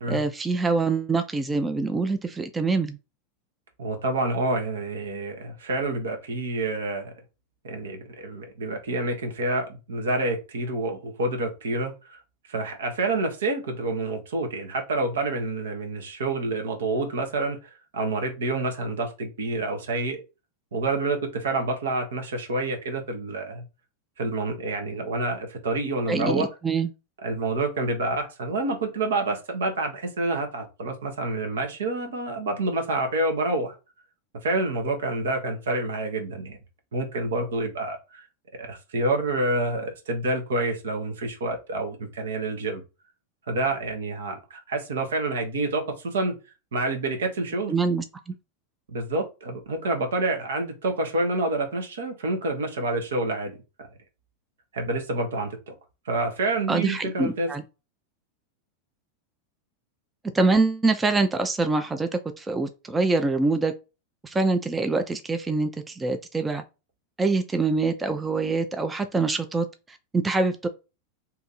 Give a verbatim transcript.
إمم. آآ في هوا نقي زي ما بنقول هتفرق تمامًا. هو طبعًا آه، يعني فعلًا بيبقى في يعني م بيبقى في أماكن فيها زرع كتير و وخُضرة كتيرة، فح فعلًا نفسيًا كنت بابقى مبسوط، يعني حتى لو طالع من من الشغل مضغوط مثلًا أو مرّيت بيوم مثلًا ضغط كبير أو سيء، مجرد ما أنا كنت فعلًا باطلع أتمشى شوية كده في ال في المن يعني لو أنا في طريقي وأنا حقيقي مروّح، تمام. الموضوع كان بيبقى أحسن، ولمّا كنت بابقى بس باتعب باحس إن أنا هاتعب خلاص مثلًا من المشي ب باطلب مثلًا عربية وباروّح. ففعلًا الموضوع كان ده كان فارق معايا جدًا يعني، ممكن برضه يبقى اختيار آه، استبدال كويس لو ما فيش وقت أو إمكانية للgym، فده يعني ه حاسس إن هو فعلًا هيدّيني طاقة خصوصًا مع البريكات في الشغل. أتمنى صحيح. بالضبط، ممكن أبقى طالع عندي الطاقة شوية إن أنا أقدر أتمشى، فممكن أتمشى بعد الشغل عادي، هيبقى لسه برضه عندي الطاقة، ففعلًا آه، ده دي فكرة حقيقي ممتازة. فعلًا. أتمنى فعلًا تأثّر مع حضرتك وتف وتغيّر مودك، وفعلًا تلاقي الوقت الكافي إن أنت تل تتابع أي اهتمامات أو هوايات أو حتى نشاطات أنت حابب ت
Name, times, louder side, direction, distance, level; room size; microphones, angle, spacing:
voice 1, 0.1-3.0 26.1-26.9 47.7-48.3 56.7-57.6 60.3-63.7 64.2-66.6 67.2-70.7, right 3 dB, 15° right, 0.4 m, -25 dB
voice 2, 3.8-7.1 7.6-12.2 12.5-20.2 20.7-23.6 24.2-26.5 27.2-33.7 34.4-36.6 36.9-38.2 38.6-42.8 43.5-46.3 46.7-47.7 48.9-53.6 54.7-55.7 56.0-57.5, right 2 dB, 70° right, 0.9 m, -28 dB
2.8 x 2.6 x 4.0 m
figure-of-eight pair, 90°, 0 cm